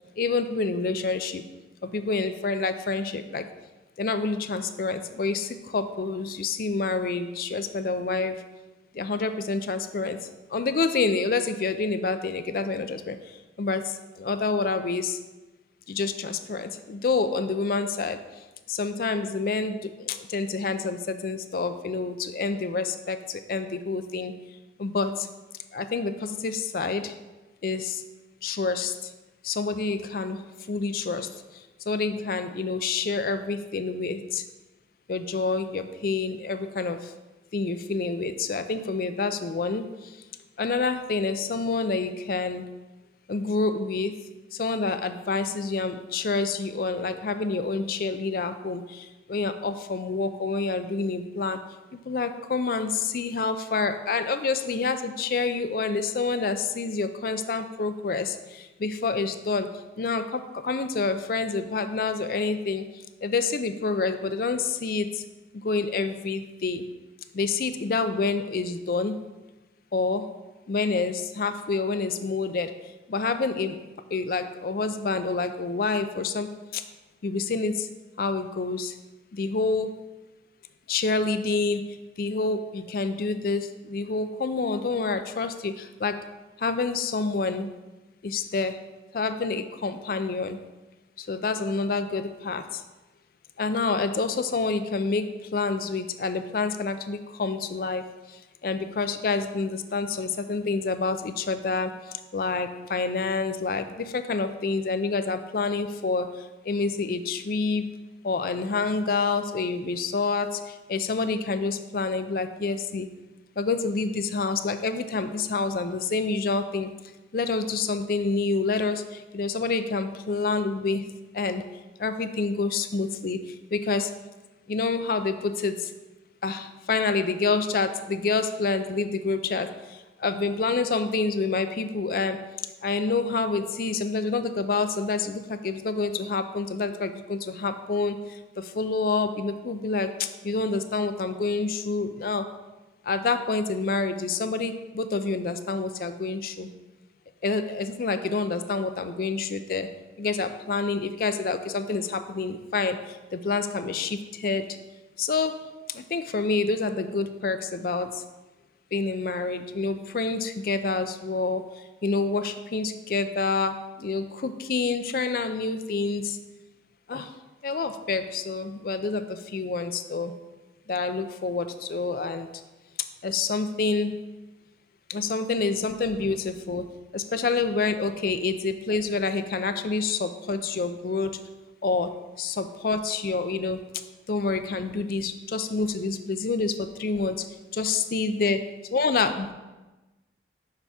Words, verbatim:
Even people in relationship or people in friend like friendship, like they're not really transparent. But you see couples, you see marriage, husband and wife, they're hundred percent transparent. On the good thing, unless if you're doing a bad thing, okay, that's why you're not transparent. But other other ways, you're just transparent. Though on the woman's side, sometimes the men do, tend to hand some certain stuff, you know, to earn the respect, to earn the whole thing. But I think the positive side is trust. Somebody you can fully trust. Somebody you can, you know, share everything with, your joy, your pain, every kind of thing you're feeling with. So I think for me, that's one. Another thing is someone that you can grow with, someone that advises you and cheers you on, like having your own cheerleader at home. When you're off from work or when you're doing a plan, people like come and see how far. And obviously, he has to cheer you on. There's someone that sees your constant progress before it's done. Now, co- coming to our friends or partners or anything, they see the progress, but they don't see it going every day. They see it either when it's done or when it's halfway or when it's molded. But having a, a like a husband or like a wife or some, you'll be seeing it how it goes. The whole cheerleading, the whole you can do this, the whole come on, don't worry, I trust you. Like having someone is there, having a companion. So that's another good part. And now it's also someone you can make plans with, and the plans can actually come to life. And because you guys understand some certain things about each other, like finance, like different kind of things, and you guys are planning for, let me see, a trip or an hangout or a resort, and somebody can just plan and be like, yes, see, we're going to leave this house. Like every time this house and the same usual thing. Let us do something new. Let us, you know, somebody you can plan with and everything goes smoothly. Because you know how they put it, ah, finally the girls chat, the girls plan to leave the group chat. I've been planning some things with my people and I know how it is. Sometimes we don't talk about, sometimes it looks like it's not going to happen, sometimes it's like it's going to happen. The follow up, you know, people be like, you don't understand what I'm going through. Now, at that point in marriage, is somebody, both of you understand what you're going through. It- It's not like you don't understand what I'm going through there. You guys are planning. If you guys say that, okay, something is happening, fine. The plans can be shifted. So I think for me, those are the good perks about being in marriage. You know, praying together as well. You know, worshiping together. You know, cooking, trying out new things. Ah, a lot of perks. So, but those are the few ones though that I look forward to, and as something something is something beautiful, especially when okay, it's a place where that he can actually support your growth or support your, you know, don't worry, you can do this, just move to this place, even if it's for three months, just stay there. Someone that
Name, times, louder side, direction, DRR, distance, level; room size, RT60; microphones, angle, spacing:
voice 1, 0.2-1.5 1.8-3.4 4.0-8.4 8.9-10.2 10.5-13.2 13.6-15.2 15.9-18.2 18.7-24.3 24.8-25.3 25.7-27.1 27.6-28.0 28.4-28.9 29.4-31.3 31.9-34.4 35.1-37.1 37.5-40.1 40.6-42.6 43.3-44.1 44.5-51.6 51.9-59.7 60.0-62.9 63.2-65.2 65.6-66.8 67.3-69.2 69.9-70.3 70.7-72.7 73.1-73.8 74.1-76.8 77.2-77.9 78.2-78.9 79.3-79.9 80.9-81.9 82.2-86.2 86.6-87.7 88.2-88.8 89.1-90.6 91.2-92.8 93.6-98.0 98.6-101.9 102.3-106.3 106.6-107.8 108.2-113.1 113.6-116.9 117.3-121.0 121.3-121.6 122.0-123.4 123.7-124.1 124.7-125.9 126.4-132.4 132.8-138.2 138.6-142.5 143.0-146.7 147.4-149.9 150.2-154.7 155.2-155.5 155.9-158.1 158.9-161.6 162.0-166.4 167.1-167.3 167.6-170.3 170.9-172.5 173.2-174.2 175.1-176.9 177.1-181.4 181.8-182.1 182.4-183.8 184.3-187.5 187.7-188.7 188.9-189.5, left 4 dB, 50° left, 10 dB, 0.4 m, -27 dB
6.6 x 5.8 x 3.5 m, 1.1 s
head